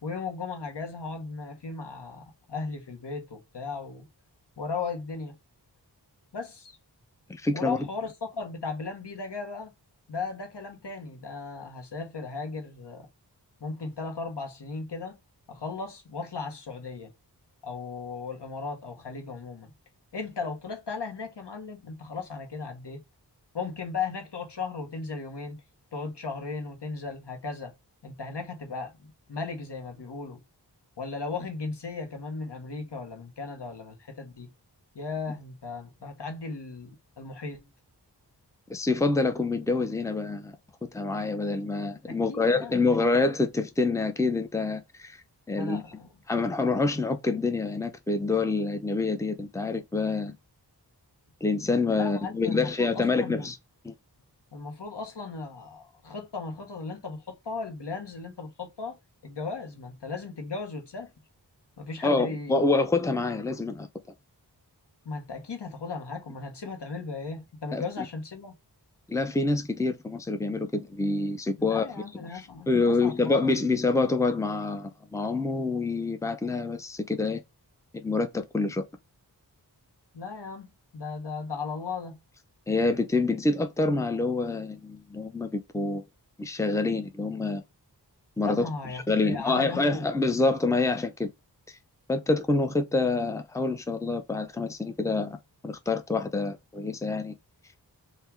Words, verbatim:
ويوم الجمعة اجازة هقعد مع- فيه مع اهلي في البيت وبتاع و- واروق الدنيا بس. الفكرة ولو برضه. حوار السفر بتاع بلان بي ده جه بقى، ده ده كلام تاني. ده هسافر هاجر ممكن تلات أربع سنين كده، أخلص وأطلع على السعودية أو الإمارات أو الخليج عموما. أنت لو طلعت على هناك يا معلم أنت خلاص على كده عديت. ممكن بقى هناك تقعد شهر وتنزل يومين، تقعد شهرين وتنزل هكذا. أنت هناك هتبقى ملك زي ما بيقولوا. ولا لو واخد جنسية كمان من أمريكا ولا من كندا ولا من الحتت دي، ياه أنت أنت هتعدي ال- المحيط. بس يفضل أكون متجوز هنا بقى، أخدها معايا بدل ما أكيد المغريات لا. المغريات تفتنا. أكيد أنت ال- أنا ما نروحوش نعك الدنيا هناك في الدول الأجنبية ديت، أنت عارف بقى الإنسان لا يا ما معلم، بيقدرش المفروض يتمالك اصلا نفسه. المفروض اصلا خطه من الخطط اللي انت بتحطها، البلانز اللي انت بتحطها الجواز. ما انت لازم تتجوز وتسافر. مفيش حد اه، و- بي... وأخدها معايا، لازم أنا أخدها. ما انت اكيد هتاخدها معاك، وما هتسيبها تعمل بيها ايه؟ انت لا متجوز في عشان تسيبها؟ لا في ناس كتير في مصر بيعملوا كده، بيسيبوها لا يا عم، ناس ناس ويسيبوها عقلاء. بيسيبوها تقعد مع مع أمه، ويبعت لها بس كده إيه، المرتب كل شهر. لا يا عم، ده ده ده على الله ده. هي بت- بتزيد أكتر مع اللي هو إن هم بيبقوا مش شغالين، اللي هم لا ما مراتاتهم هو مش هي هتفرق شغالين. اه، عدد هي- هي- برضو. بالظبط، ما هي عشان كده. فأنت تكون واخدها، حاول إن شاء الله بعد خمس سنين كده أكون اخترت واحدة كويسة يعني،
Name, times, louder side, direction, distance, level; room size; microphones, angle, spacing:
voice 1, 0.0-4.0 4.6-5.3 6.3-6.8 7.5-9.7 10.1-13.1 13.6-15.2 15.5-17.1 17.6-19.7 20.1-23.0 23.5-25.6 25.9-27.7 28.0-30.4 31.0-34.5 34.9-37.7 42.1-43.0 45.5-46.1 51.9-53.5 54.5-59.0 59.2-61.1 61.8-62.6 65.0-68.5 71.6-73.5 80.1-80.7 80.9-82.2 88.4-90.1, left 4 dB, 75° left, 1.3 m, -36 dB
voice 2, 7.3-7.9 38.7-40.6 40.9-45.2 45.5-45.8 46.3-50.3 51.4-53.6 53.8-53.9 62.0-63.9 67.7-68.1 69.1-77.4 78.0-78.8 82.7-86.0 86.4-87.6 88.4-88.7 89.1-91.3 92.1-95.4 95.6-97.3, left 3 dB, 5° left, 0.7 m, -27 dB
3.5 x 2.8 x 4.4 m
wide cardioid pair, 45°, 41 cm